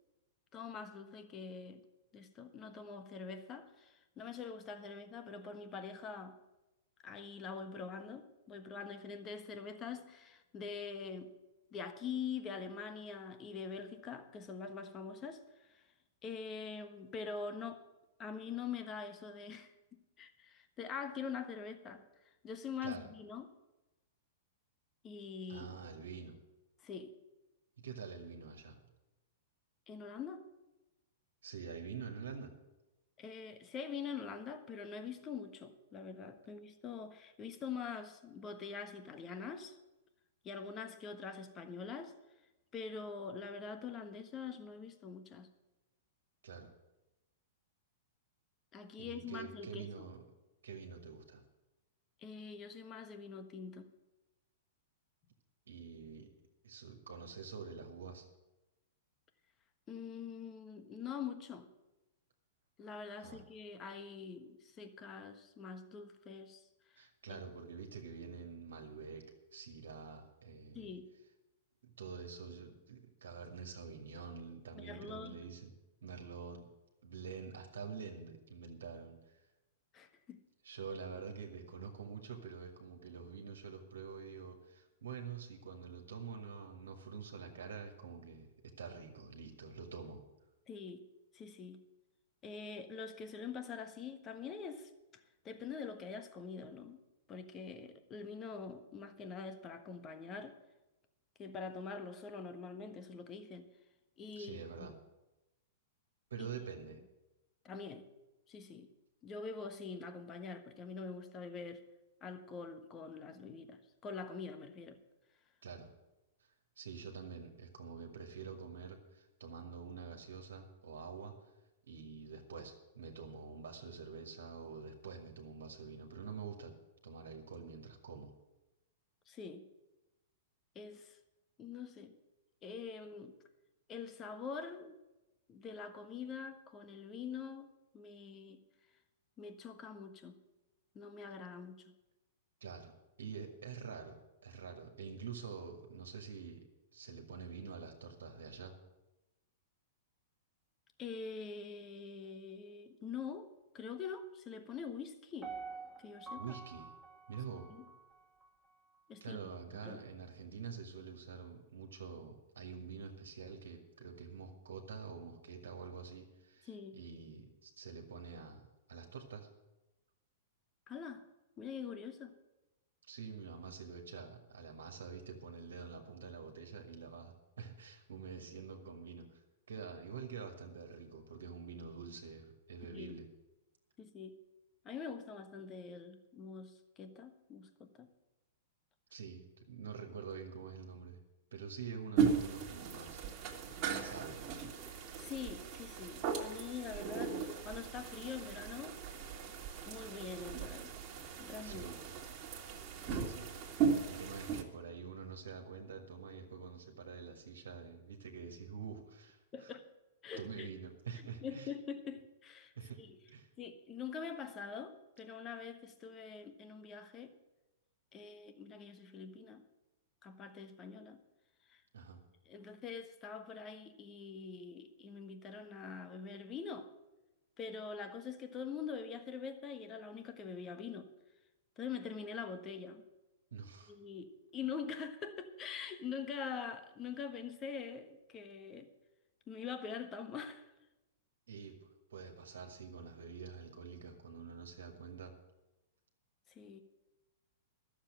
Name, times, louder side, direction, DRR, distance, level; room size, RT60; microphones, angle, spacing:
voice 1, 0.5-1.8 2.1-6.4 7.0-11.3 11.7-15.8 16.2-17.8 18.2-22.0 22.4-23.5 25.0-25.8 26.8-27.1 29.9-30.5 33.2-39.8 40.4-42.1 42.7-45.5 48.7-50.1 52.2-53.9 59.9-61.7 62.8-66.6 67.0-67.4 70.7-71.1 74.7-75.4 79.9-80.4 90.7-91.0 91.3-91.8 92.4-94.9 95.4-97.0 97.3-100.6 101.4-103.7 104.2-104.9 106.4-106.5 107.6-108.1 108.5-108.9 109.2-111.9 112.2-115.0 129.3-129.6 130.7-131.2 131.6-132.1 132.6-133.3 133.9-134.9 135.5-138.6 139.4-140.4 140.9-141.8 151.0-155.5 156.0-156.5 157.7-157.9 159.1-159.4 159.8-160.0 166.7-167.0 170.9-171.2 171.6-172.3 182.9-183.2 184.0-184.3 184.8-188.1 195.2-199.0 199.9-200.9 201.4-201.9 209.5-209.9 210.2-210.7 211.4-212.7 213.0-213.2 213.6-217.3 218.1-219.6 220.2-221.2 221.7-221.8 222.4-226.9 227.6-231.1 231.8-233.0 233.9-238.9 239.5-240.7 246.5-246.8, left 6 dB, 30° left, 8 dB, 1.2 m, -45 dB
voice 2, 25.5-26.3 27.8-28.8 31.4-32.5 46.4-46.7 49.0-50.2 50.6-51.4 55.7-56.3 56.6-58.2 63.2-63.4 67.0-69.2 69.5-70.9 71.8-75.7 76.0-76.6 77.0-79.4 80.6-88.5 88.8-90.2 104.3-104.9 106.3-107.0 115.6-115.9 116.8-121.3 121.9-126.7 127.0-128.3 142.6-146.6 146.9-148.7 156.4-156.9 157.3-157.7 159.2-168.6 168.9-169.5 173.1-179.4 179.7-183.2 189.1-191.2 191.5-193.2 193.7-194.5 201.6-202.0 203.1-203.5 204.0-209.7 210.4-211.7 212.8-213.0 213.3-213.5 221.9-222.2 233.5-233.9 241.5-245.3, right 6 dB, 80° right, 3 dB, 1.7 m, -47 dB
Piano, 155.4-158.5 158.9-159.0, right 4 dB, 15° right, 1.9 m, -48 dB
sound 1, 192.2-204.6, right 6 dB, 40° right, 2.1 m, -37 dB
12.0 x 7.3 x 8.8 m, 1.0 s
hypercardioid pair, 120°, 0 cm